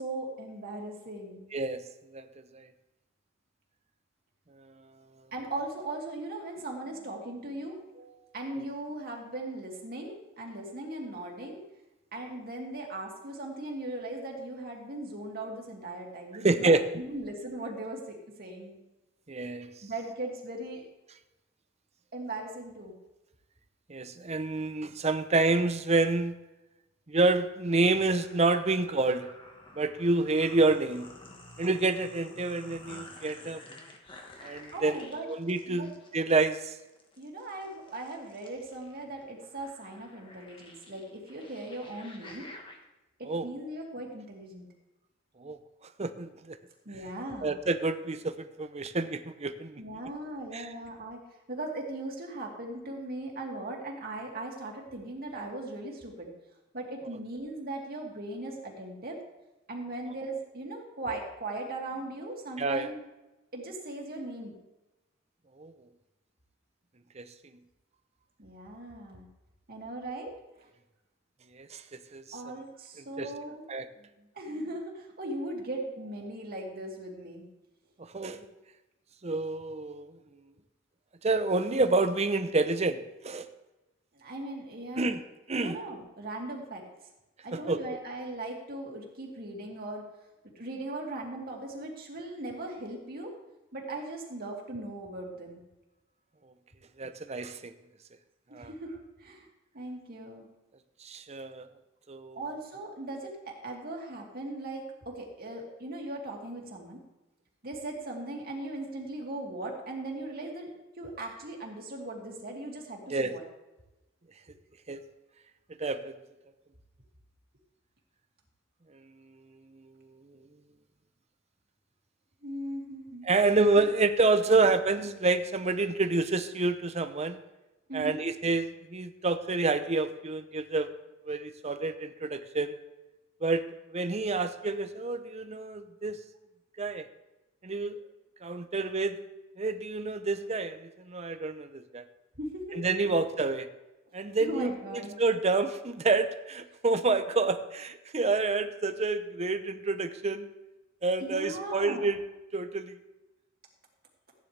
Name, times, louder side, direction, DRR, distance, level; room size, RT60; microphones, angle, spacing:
voice 1, 0.0-1.5 5.3-11.6 12.1-18.8 19.8-20.9 22.1-22.9 34.7-35.3 35.7-35.9 37.2-42.5 43.2-44.7 46.8-47.5 49.8-51.2 51.5-56.3 56.7-59.2 59.7-63.0 63.5-64.5 68.4-69.3 69.7-70.3 72.3-73.6 74.0-77.5 84.1-85.2 85.6-86.8 87.4-90.1 90.6-93.3 93.7-95.6 97.3-97.4 98.5-99.5 99.7-100.5 102.3-107.0 107.6-113.4 122.4-123.3 123.8-123.9 124.5-124.7 127.9-128.2 142.4-143.1 144.4-145.2 151.2-152.2, right 2 dB, 50° right, 0 dB, 2.4 m, -39 dB
voice 2, 1.5-1.8 2.1-2.7 16.4-16.8 19.3-19.7 23.9-26.4 27.1-29.3 29.8-31.1 31.6-33.6 34.4-36.7 43.3-43.5 45.4-45.6 46.0-46.6 47.4-49.8 50.5-50.7 62.6-62.9 65.6-65.7 67.1-67.3 71.5-71.8 72.1-72.2 73.2-73.3 73.7-73.9 78.0-78.5 79.2-80.1 81.2-83.5 85.0-85.2 85.5-85.8 87.5-87.8 97.0-97.7 98.5-98.7 101.0-101.7 102.1-102.4 113.1-113.3 114.9-115.0 115.8-116.2 120.3-120.4 123.2-127.4 127.9-130.9 131.2-132.8 133.4-133.7 133.9-136.2 136.8-137.1 137.6-138.0 138.4-139.2 139.6-142.0 142.7-143.7 144.1-144.7 145.2-150.5 151.0-152.2 152.5-153.0, right 3 dB, 35° right, 9 dB, 0.7 m, -28 dB
sound 1, 27.8-42.8, left 2 dB, 25° left, 1.4 m, -51 dB
15.5 x 9.8 x 3.4 m, 1.0 s
head